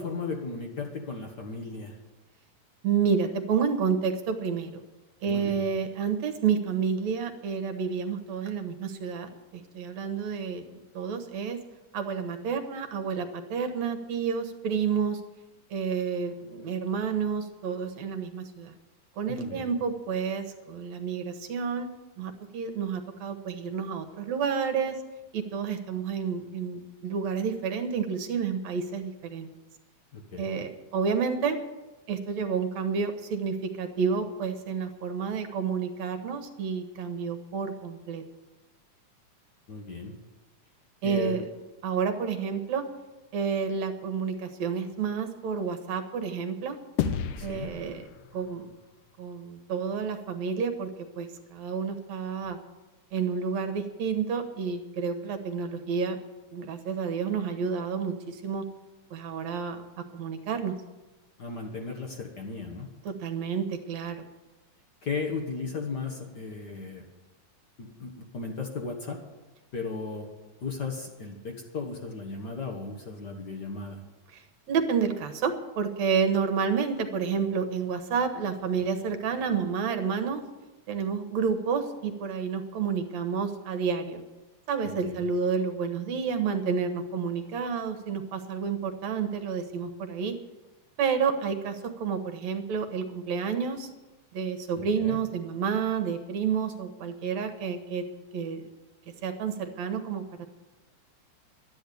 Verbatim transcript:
forma de comunicarte con la familia? Mira, te pongo en contexto primero. Muy bien. Eh, antes mi familia era vivíamos todos en la misma ciudad. Te estoy hablando de todos, es abuela materna, abuela paterna, tíos, primos, eh, hermanos, todos en la misma ciudad. Con el Muy bien. tiempo, pues, con la migración, nos ha toqui nos ha tocado, pues, irnos a otros lugares y todos estamos en en lugares diferentes, inclusive en países diferentes. Okey. Eh, obviamente, esto llevó a un cambio significativo, pues, en la forma de comunicarnos y cambió por completo. Muy bien. Eh, Eh, ahora, por ejemplo, eh, la comunicación es más por WhatsApp, por ejemplo, sí. eh, con, con toda la familia, porque pues cada uno está en un lugar distinto y creo que la tecnología, gracias a Dios, nos ha ayudado muchísimo, pues ahora a comunicarnos. A mantener la cercanía, ¿no? Totalmente, claro. ¿Qué utilizas más? Eh, mm, mm, comentaste WhatsApp, pero ¿usas el texto, usas la llamada o usas la videollamada? Depende del caso, porque normalmente, por ejemplo, en WhatsApp, la familia cercana, mamá, hermanos, tenemos grupos y por ahí nos comunicamos a diario. ¿Sabes? El Okey. saludo de los buenos días, mantenernos comunicados, si nos pasa algo importante, lo decimos por ahí. Pero hay casos como, por ejemplo, el cumpleaños de sobrinos, de Okey. mamá, de primos o cualquiera que, que, que, que sea tan cercano como para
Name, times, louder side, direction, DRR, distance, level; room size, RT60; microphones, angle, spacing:
voice 1, 0.0-2.0 5.3-5.6 19.3-19.7 30.1-30.5 39.7-40.1 41.0-41.4 47.4-47.7 61.4-62.9 65.0-67.0 67.8-69.2 69.7-70.3 70.6-74.0 85.0-85.2 94.7-95.2, left 4 dB, 45° left, 2 dB, 1.5 m, -36 dB
voice 2, 2.8-4.8 5.2-10.7 10.9-11.6 11.9-15.2 15.7-18.7 19.2-21.9 22.2-25.0 25.3-29.5 30.4-31.6 32.1-38.2 41.0-41.4 41.8-42.9 43.3-46.8 47.4-48.1 48.3-48.7 49.2-50.9 51.2-52.6 53.1-56.2 56.5-58.7 59.1-59.8 60.1-60.7 63.0-64.3 74.3-74.4 74.7-80.4 80.9-84.2 84.7-90.4 91.0-93.9 94.3-98.0 98.3-98.6 99.2-100.5, right 6 dB, 70° right, 6 dB, 2.4 m, -30 dB
sound 1, 47.0-49.6, left 8 dB, 75° left, 1.6 m, -33 dB
12.0 x 10.5 x 8.5 m, 1.1 s
omnidirectional pair, 3.4 m